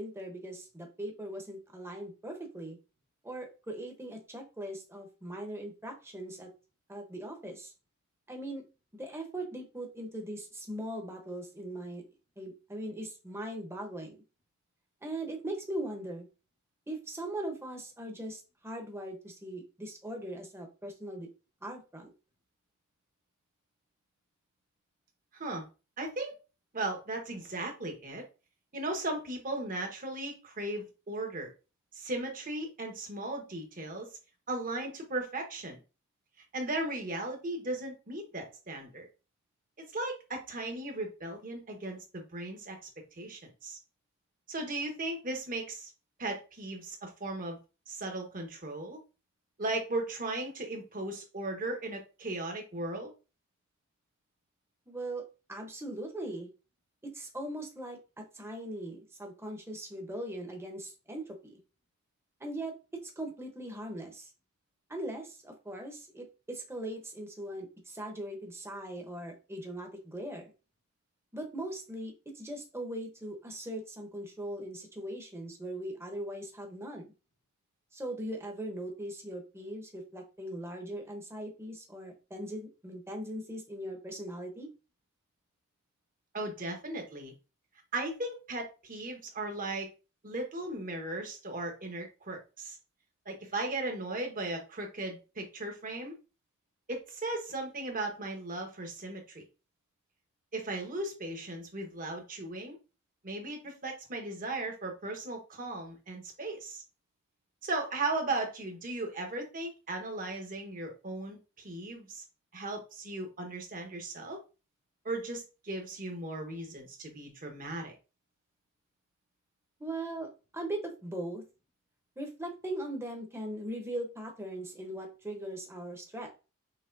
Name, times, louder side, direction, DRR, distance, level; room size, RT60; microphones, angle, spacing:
voice 1, 0.0-2.8 3.2-6.5 6.9-7.7 8.3-8.6 9.0-12.0 12.4-14.2 15.0-16.3 16.9-21.3 21.6-22.1 54.9-55.2 55.5-56.5 57.1-61.6 62.4-62.7 63.2-64.3 64.9-70.5 71.3-77.0 77.9-84.7 119.8-121.4 122.2-126.3, right 1 dB, 10° right, 1 dB, 1.0 m, -40 dB
voice 2, 25.3-25.7 26.0-26.4 26.7-28.2 28.7-31.5 31.9-34.1 34.5-35.8 36.5-39.1 39.9-42.8 43.2-43.8 44.5-45.9 46.2-47.6 47.9-49.0 49.6-53.1 86.3-87.3 87.9-89.9 90.2-92.8 93.2-96.2 96.9-99.5 100.5-102.8 103.2-106.8 107.6-112.2 112.5-114.4 115.0-117.9, right 2 dB, 40° right, 3 dB, 1.4 m, -37 dB
6.4 x 3.0 x 2.7 m, 0.30 s
head